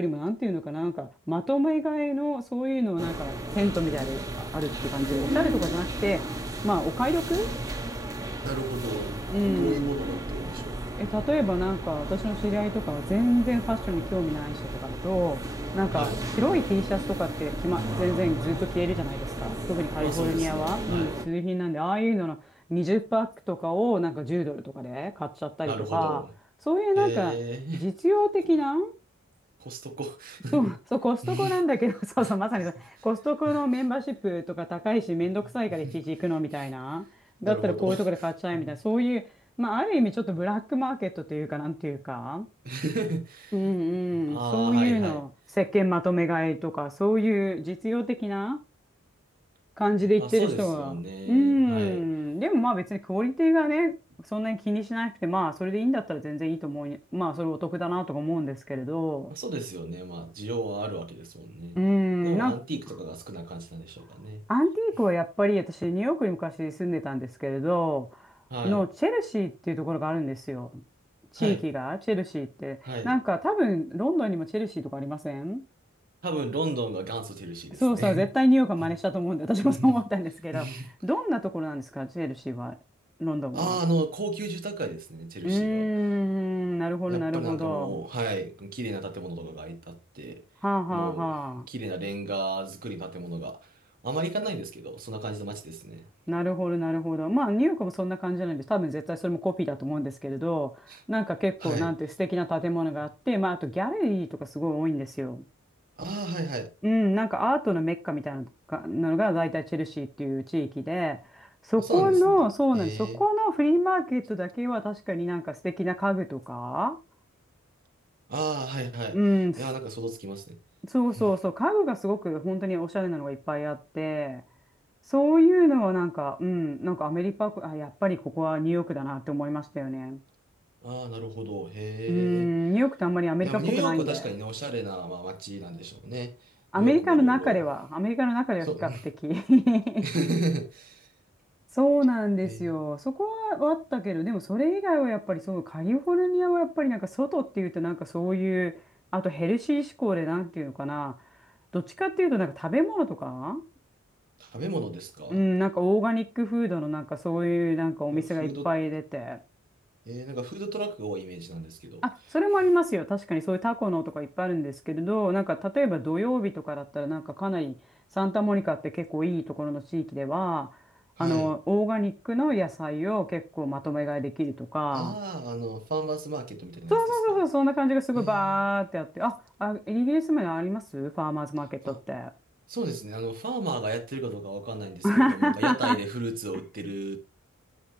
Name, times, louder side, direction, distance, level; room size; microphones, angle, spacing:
voice 1, 0.0-6.2 6.6-7.5 9.3-10.0 11.0-22.4 22.7-26.2 26.7-27.3 27.7-28.9 30.5-37.0 37.4-39.2 39.6-42.5 43.5-45.3 45.6-48.6 49.8-50.9 51.3-53.9 54.3-59.3 61.8-62.5 64.5-68.3 68.6-70.8 71.3-72.8 73.0-75.6 77.7-80.6 81.0-82.8 83.2-83.8 85.4-87.9 90.6-91.7 96.3-100.7 101.1-105.4 106.8-117.0 119.1-119.6 120.8-124.4 125.1-130.2 132.1-134.2 136.7-138.9 139.2-140.0 141.7-148.7 149.1-151.1 151.7-153.6 155.3-159.4 162.0-167.7 168.2-170.7 171.2-175.2 176.9-179.3 179.6-182.3 185.0-186.0, equal, ahead, 0.5 m, -27 dB
sound 1, 3.0-21.3, right 1 dB, 15° right, 1.1 m, -33 dB
voice 2, 8.4-9.1 9.6-10.8 15.9-16.2 20.0-21.2 25.6-26.3 27.0-27.8 29.6-30.6 31.2-31.6 32.2-32.3 33.5-33.6 35.8-35.9 37.4-38.0 38.6-38.7 42.6-43.7 44.3-45.2 50.2-52.0 59.3-61.8 62.2-64.4 68.5-68.9 71.4-71.6 72.8-73.1 76.2-78.2 79.6-79.9 80.5-80.9 83.5-85.9 87.1-90.3 90.9-91.3 91.7-93.6 94.0-96.0 100.9-101.0 101.6-101.9 106.0-106.7 111.8-112.4 112.7-113.2 118.3-119.2 119.6-120.6 121.2-121.3 130.8-132.5 133.4-136.3 136.8-137.5 138.7-139.0 140.0-141.1 142.4-142.7 154.4-155.4 158.1-158.7 160.1-162.0 171.2-171.5 174.9-177.0 178.2-178.6 181.9-182.0 182.7-187.2, right 2 dB, 45° right, 1.3 m, -33 dB
12.5 x 5.1 x 2.8 m
head